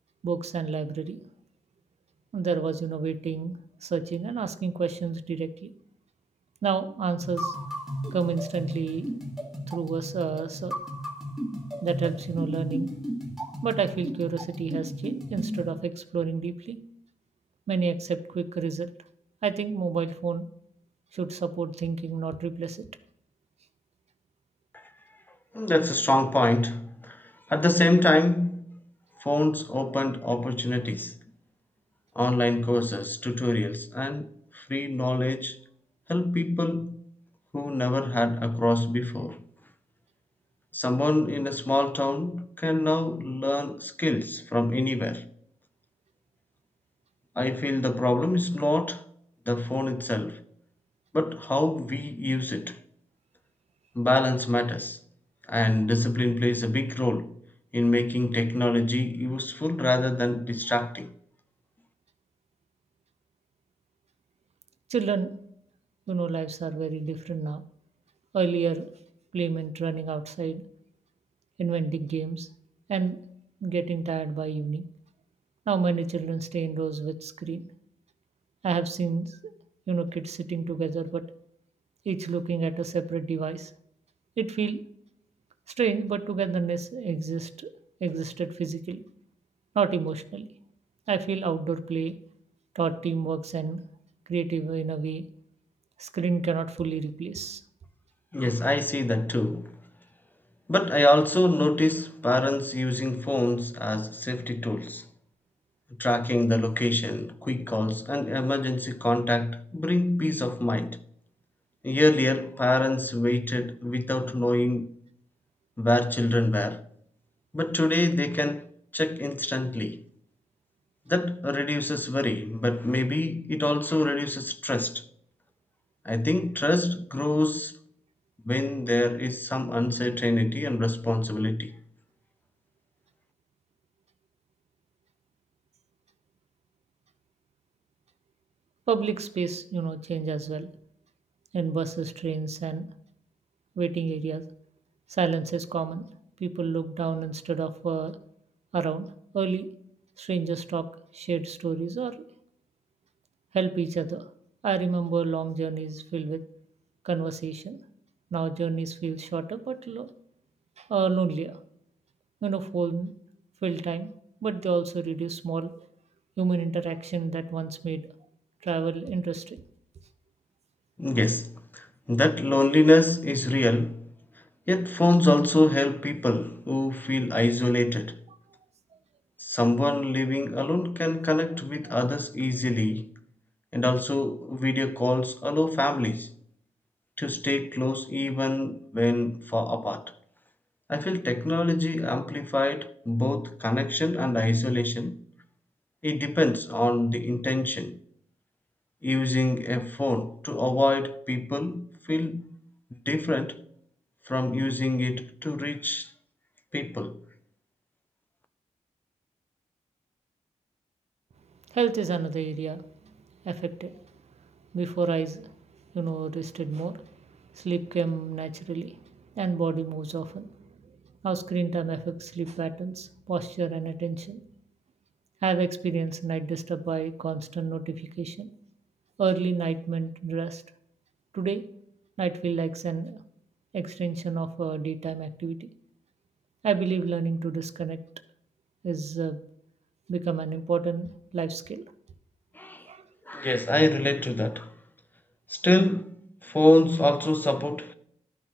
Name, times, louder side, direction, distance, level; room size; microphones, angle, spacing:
voice 1, 0.2-1.3 2.3-3.5 3.8-5.7 6.6-7.6 8.1-9.1 9.7-10.8 11.8-12.9 13.6-16.8 17.7-18.9 19.4-20.4 21.1-22.9 64.9-65.3 66.1-67.6 68.3-68.9 69.3-70.6 71.6-72.5 72.9-73.2 73.6-74.8 75.7-77.7 78.6-79.4 79.9-81.2 82.1-83.7 84.4-84.8 85.8-87.7 88.0-89.0 89.7-90.5 91.1-92.1 92.7-93.8 94.3-95.2 96.0-97.6 138.9-140.7 141.5-142.9 143.8-144.4 145.1-146.1 146.4-148.2 148.7-149.1 149.3-149.7 150.2-150.9 151.1-152.1 153.5-154.3 154.6-156.4 157.0-157.8 158.3-160.1 160.8-161.6 162.4-163.1 163.6-164.1 164.4-165.9 166.4-168.0 168.6-169.6 211.7-212.8 213.4-214.0 214.7-215.5 215.9-216.9 217.5-219.0 219.4-220.5 221.2-224.4 225.4-228.5 229.2-230.6 231.3-231.6 232.2-233.2 233.7-235.7 236.6-238.0 238.8-239.4 240.1-241.8 242.9-243.1, right 5 dB, 60° right, 0.6 m, -29 dB
sound 1, 7.2-15.7, equal, ahead, 1.7 m, -34 dB
voice 2, 25.5-28.6 29.2-31.1 32.2-35.6 36.1-37.0 37.5-39.4 40.7-45.3 47.4-49.0 49.5-50.4 51.1-52.8 54.0-55.0 55.5-57.4 57.7-61.1 98.3-99.7 100.7-105.0 106.0-111.0 111.8-114.9 115.8-116.8 117.5-118.7 118.9-120.0 121.1-125.0 126.0-127.7 128.4-131.7 171.0-174.0 174.7-178.2 179.4-183.1 183.7-186.3 187.2-190.1 190.9-195.2 196.0-198.0 199.0-202.6 203.1-203.6 204.3-206.1 206.7-207.2 242.5-242.9 243.3-244.7 245.5-246.1 246.4-247.9, left 1 dB, 15° left, 0.4 m, -25 dB
13.0 x 5.8 x 2.9 m
wide cardioid pair, 130°, 13 cm